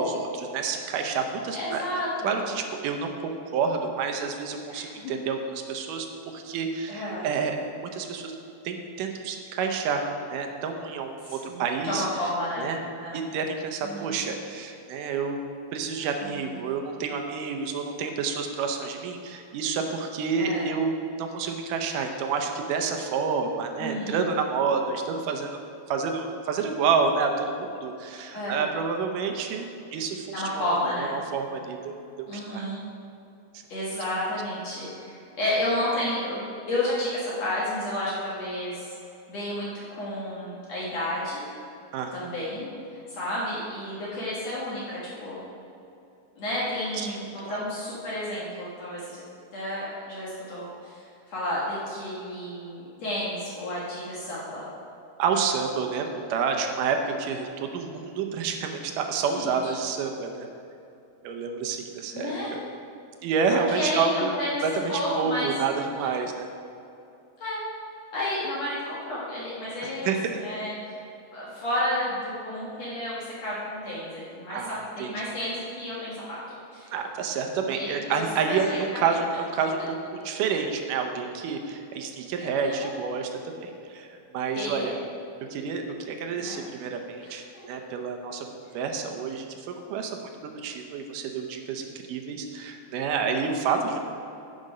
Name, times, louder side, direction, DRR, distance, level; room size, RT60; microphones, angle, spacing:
voice 1, 0.0-1.8 2.2-8.3 8.6-10.0 10.3-12.1 12.6-12.8 13.1-15.4 15.7-25.6 25.9-30.3 30.6-32.0 32.3-32.7 41.9-42.2 47.0-47.2 47.4-47.6 55.2-60.5 61.2-62.6 63.2-64.3 64.6-66.5 69.8-70.4 74.5-75.1 76.9-80.0 80.2-84.9 85.5-94.0, right 5 dB, 75° right, 4 dB, 2.1 m, -29 dB
voice 2, 1.5-2.5 4.7-5.1 6.9-7.3 11.3-12.7 13.0-13.2 13.8-14.2 16.2-16.6 20.3-20.8 23.8-24.2 28.3-28.6 30.3-31.2 32.3-32.8 33.7-38.9 39.3-41.5 42.1-42.7 43.1-45.4 46.4-49.2 49.5-51.0 51.3-54.7 59.3-59.5 62.1-62.6 63.5-64.6 64.9-65.5 67.4-67.6 68.1-70.9 71.3-76.9 77.7-78.2 78.5-79.0 82.6-82.9 84.5-84.9 86.4-86.6 87.2-87.7, left 1 dB, 55° left, -7 dB, 2.3 m, -31 dB
10.5 x 6.5 x 5.0 m, 2.7 s
omnidirectional pair, 4.3 m